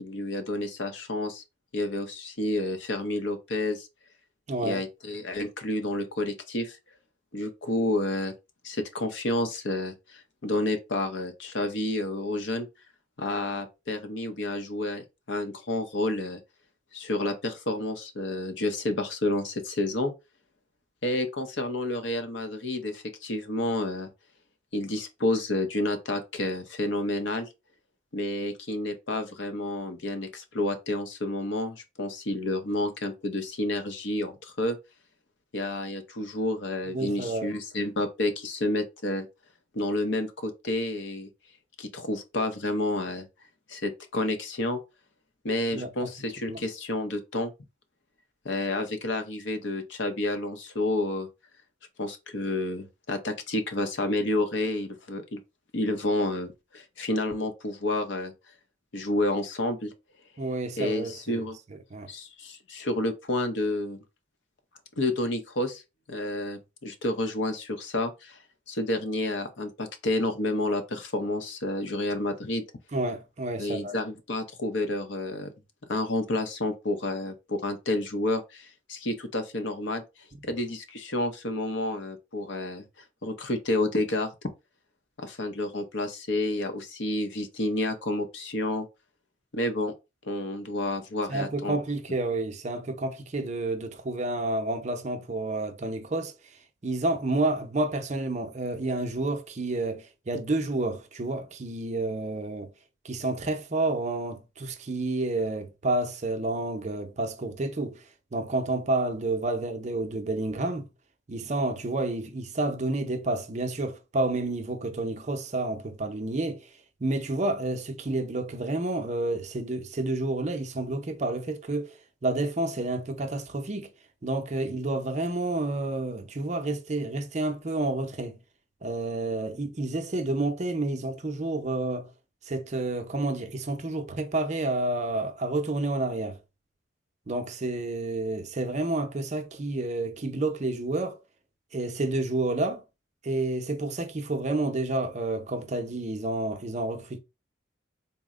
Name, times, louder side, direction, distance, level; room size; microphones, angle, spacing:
voice 1, 0.0-1.4 1.7-3.9 4.6-6.8 7.3-8.3 8.6-12.7 13.2-16.4 16.9-20.1 21.0-24.1 24.7-27.5 28.1-34.8 35.5-39.3 39.7-41.3 41.8-43.3 43.7-44.8 45.4-47.5 48.4-51.3 52.0-55.4 55.7-58.3 58.9-59.9 60.8-61.6 62.1-64.0 65.0-65.8 66.1-68.4 68.7-72.6 73.6-75.5 75.9-80.0 80.4-82.9 83.2-84.3 85.2-88.9 89.5-89.9 90.2-91.8, left 1 dB, 70° left, 0.7 m, -30 dB
voice 2, 4.5-4.8 36.9-37.5 45.7-45.9 46.5-46.6 60.4-61.4 61.9-62.1 72.9-73.9 91.3-96.3 96.8-102.7 103.0-108.0 108.3-110.9 111.3-116.7 117.0-121.9 122.2-123.9 124.2-128.4 128.8-132.1 132.4-136.4 137.3-141.2 141.7-142.8 143.2-147.2, right 2 dB, 35° right, 0.5 m, -29 dB
4.2 x 2.1 x 3.6 m
head